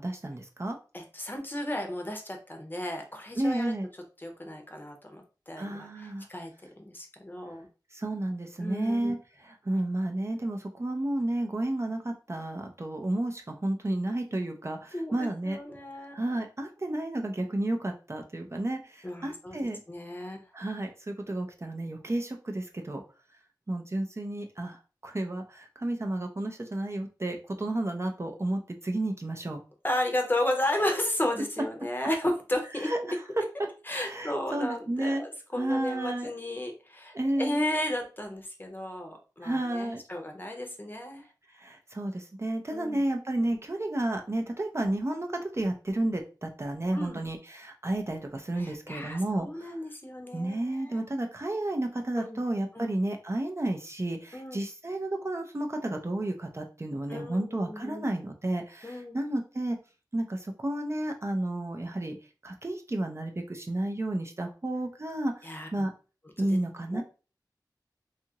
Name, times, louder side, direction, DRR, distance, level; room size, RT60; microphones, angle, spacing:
voice 1, 0.0-0.8 3.4-3.9 5.6-6.3 7.9-15.6 16.1-19.8 20.5-23.0 23.7-29.6 32.8-33.2 33.9-35.2 35.6-36.3 37.1-37.6 39.4-40.0 41.5-49.8 50.3-59.8 60.1-62.2 62.4-65.9 66.4-67.0, right 1 dB, 40° right, 4 dB, 0.5 m, -32 dB
voice 2, 0.9-3.7 4.2-6.5 6.8-7.7 8.6-9.2 14.9-16.2 19.0-19.6 19.9-20.4 29.8-32.9 33.9-41.3 42.7-43.0 46.9-47.2 48.6-51.0 52.2-52.4 52.7-52.9 54.3-54.6 57.1-58.0 58.8-59.2 65.4-65.9 66.4-66.5 66.9-67.0, left 1 dB, 25° left, 3 dB, 0.7 m, -34 dB
2.7 x 2.4 x 2.8 m, 0.34 s
wide cardioid pair, 60°, 7 cm